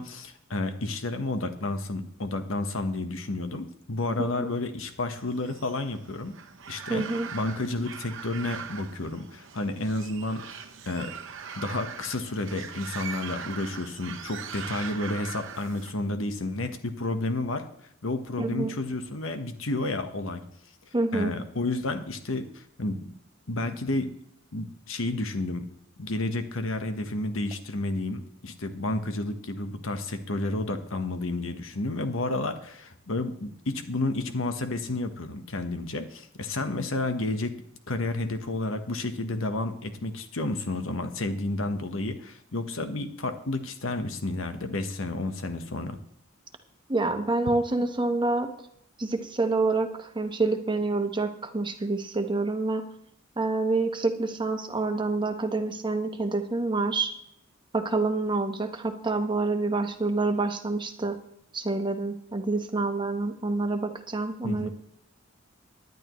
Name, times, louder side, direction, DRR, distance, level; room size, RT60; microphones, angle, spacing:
voice 1, 0.0-6.3 6.7-10.6 10.9-11.1 11.5-17.7 18.0-20.4 21.1-23.1 23.5-24.1 24.5-25.7 26.0-37.5 37.9-46.0 64.4-64.7, left 2 dB, 80° left, 8 dB, 1.2 m, -31 dB
voice 2, 4.2-4.5 6.9-7.3 18.4-18.7 20.9-21.3 46.9-48.5 49.0-52.8 53.4-57.1 57.7-61.2 61.5-64.7, right 3 dB, 25° right, 6 dB, 1.2 m, -27 dB
sound 1, 5.1-15.9, right 7 dB, 70° right, 1.1 m, -41 dB
18.5 x 11.0 x 3.2 m, 0.69 s
head